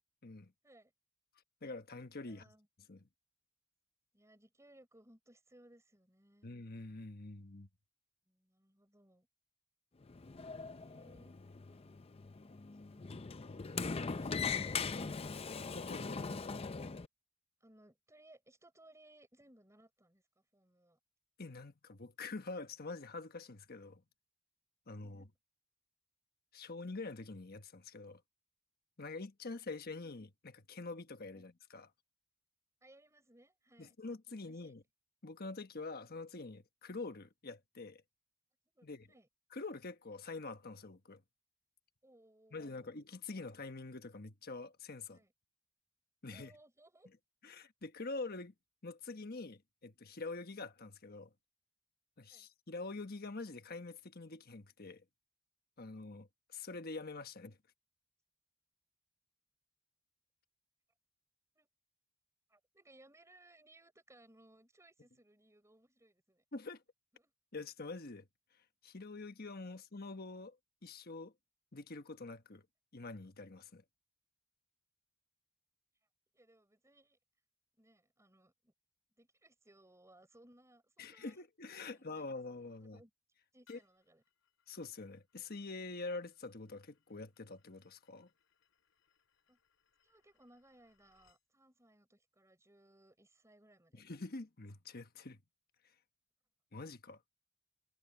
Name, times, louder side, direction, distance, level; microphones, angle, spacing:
voice 1, 1.6-2.5 2.9-3.1 6.4-7.7 15.7-16.4 21.4-24.0 24.9-25.3 26.5-28.2 29.0-31.9 33.8-34.8 35.2-38.0 38.8-39.1 39.5-41.2 42.5-45.2 46.2-46.5 47.4-48.5 48.8-51.3 52.2-55.0 55.8-57.6 66.5-66.8 67.5-68.3 68.8-70.6 70.8-71.3 71.7-72.6 72.9-73.8 81.0-83.0 83.7-83.8 84.7-88.3 93.9-95.4 96.7-97.2, left 3 dB, 45° left, 1.3 m, -46 dB
voice 2, 2.2-2.7 4.1-6.5 8.3-9.3 10.6-11.8 12.8-13.3 14.1-15.7 17.6-21.0 24.9-25.3 31.3-31.5 32.8-33.9 34.3-34.7 38.7-39.3 42.0-42.9 45.1-45.3 46.3-47.1 52.3-52.5 61.5-61.7 62.5-66.4 67.1-67.3 69.7-69.8 76.3-77.2 77.8-78.7 79.2-81.3 81.8-82.3 82.9-83.1 83.5-84.2 89.5-89.6 90.0-94.0, right 1 dB, 15° right, 4.6 m, -64 dB
Sliding door, 10.0-17.1, left 5 dB, 25° left, 0.5 m, -40 dB
sound 1, 83.7-91.4, left 9 dB, 70° left, 6.3 m, -76 dB
head